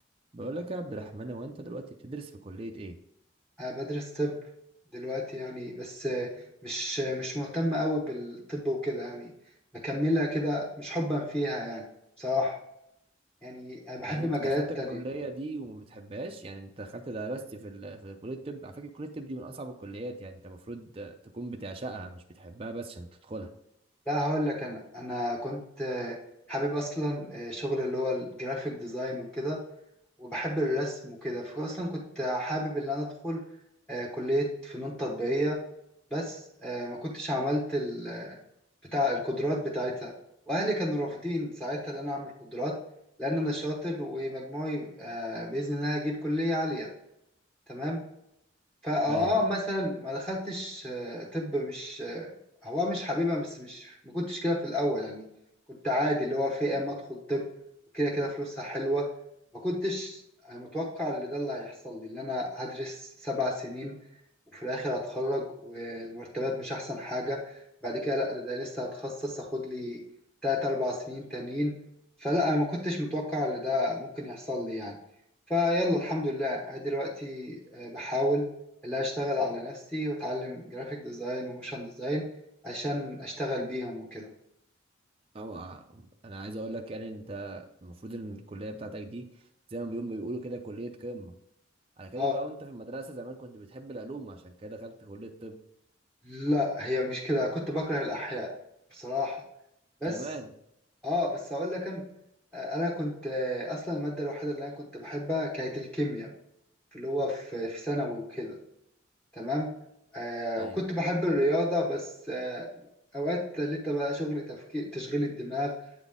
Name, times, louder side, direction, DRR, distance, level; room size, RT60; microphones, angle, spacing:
voice 1, 0.3-3.0 14.1-23.5 49.1-49.4 85.3-89.2 89.7-91.3 92.0-95.6 100.1-100.5 110.5-110.8, right 2 dB, 30° right, 4 dB, 0.5 m, -39 dB
voice 2, 3.6-4.4 4.9-6.3 6.6-9.3 9.8-11.9 12.2-12.6 13.4-15.0 24.1-26.2 26.5-29.6 30.2-33.4 33.9-35.6 36.1-38.4 38.9-40.1 40.5-42.7 43.2-46.9 47.7-48.0 48.8-52.3 52.6-55.2 55.7-57.5 57.9-59.1 59.6-64.0 64.5-70.0 70.4-71.7 72.2-75.0 75.5-78.5 78.8-82.2 82.6-84.3 92.2-92.3 96.2-98.5 98.9-99.4 100.0-100.3 101.0-102.0 102.5-106.3 106.9-108.5 109.3-109.7 110.1-112.7 113.1-115.7, left 1 dB, 5° left, -2 dB, 1.0 m, -31 dB
8.0 x 4.1 x 3.6 m, 0.78 s
head